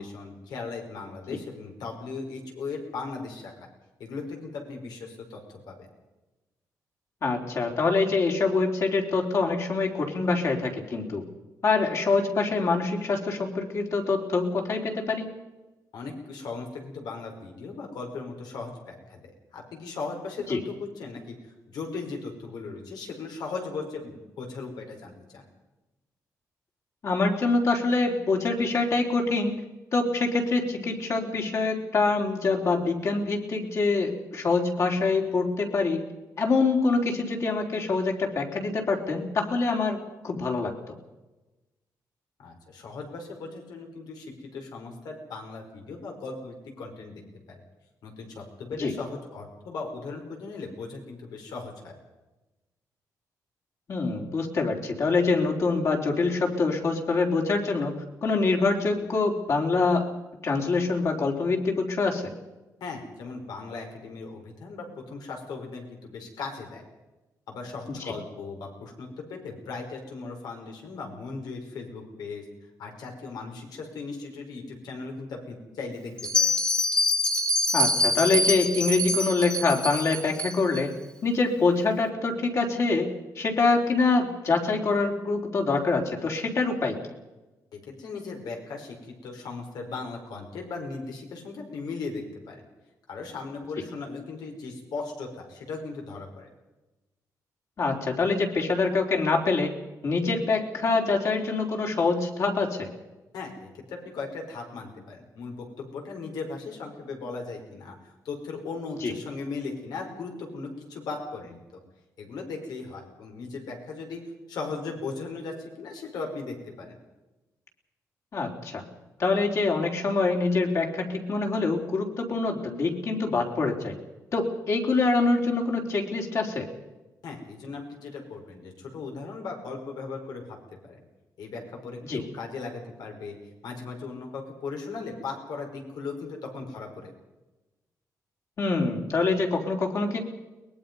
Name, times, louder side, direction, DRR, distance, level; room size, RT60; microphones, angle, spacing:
voice 1, 0.0-3.7 4.0-5.9 15.9-25.4 42.4-47.2 47.5-47.6 48.0-51.9 62.8-66.8 67.5-72.5 72.8-76.5 87.7-92.6 93.1-96.5 103.3-108.0 108.2-111.6 112.2-114.2 114.5-116.9 127.2-130.6 130.8-131.0 131.4-133.4 133.6-137.1, left 4 dB, 80° left, 2 dB, 5.5 m, -38 dB
voice 2, 7.2-11.2 11.6-15.3 20.5-20.6 27.0-29.6 29.9-36.0 36.4-40.7 48.8-48.9 53.9-57.9 58.2-60.1 60.4-62.2 67.9-68.1 77.7-80.9 81.2-83.1 83.4-87.0 97.8-99.7 100.0-102.9 109.0-109.1 118.3-118.8 119.2-124.0 124.3-126.7 132.1-132.2 138.6-140.2, left 3 dB, 50° left, 1 dB, 3.8 m, -25 dB
Bell, 76.2-80.8, left 1 dB, 15° left, 2.3 m, -25 dB
23.0 x 20.5 x 5.5 m, 1.1 s
cardioid pair, 135°, 7 cm